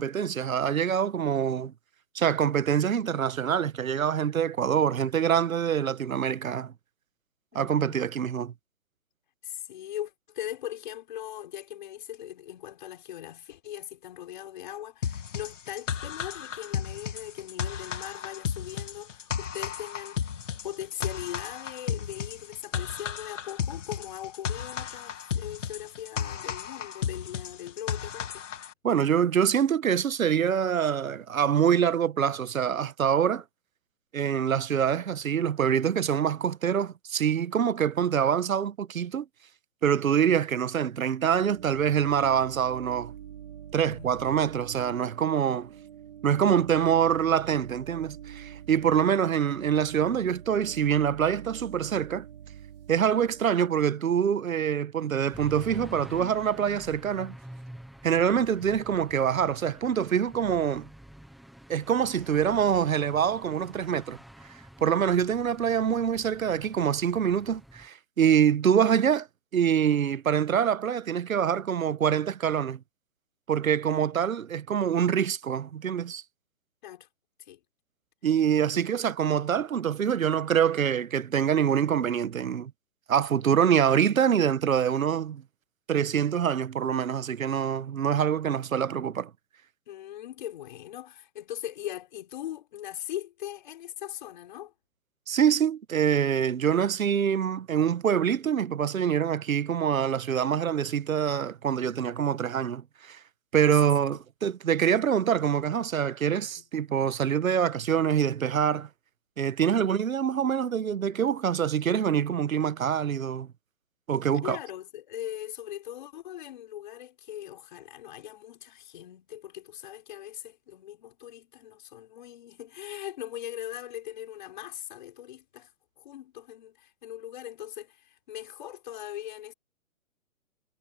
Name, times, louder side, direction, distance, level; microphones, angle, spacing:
voice 1, 0.0-1.7 2.1-6.7 7.5-8.5 28.8-33.4 34.1-39.2 39.8-43.1 43.7-45.7 46.2-52.2 52.9-57.3 58.0-60.9 61.7-64.2 64.8-69.3 69.5-72.8 73.5-76.2 78.2-82.7 83.1-85.4 85.9-89.3 95.3-103.2 103.5-108.9 109.4-113.5 114.1-114.6, right 8 dB, 75° right, 1.3 m, -25 dB
voice 2, 7.5-8.0 9.4-20.3 20.6-28.5 43.7-44.2 46.4-46.5 48.9-49.0 73.8-73.9 76.8-77.1 77.4-77.6 78.7-78.8 89.9-94.7 103.6-103.7 106.6-106.7 114.4-125.7 126.0-129.5, left 12 dB, 35° left, 5.0 m, -40 dB
sound 1, 15.0-28.7, left 8 dB, 60° left, 1.6 m, -34 dB
sound 2, 41.4-53.9, right 10 dB, 40° right, 3.2 m, -45 dB
sound 3, 55.3-67.9, right 1 dB, ahead, 0.7 m, -48 dB
hypercardioid pair, 170°, 41 cm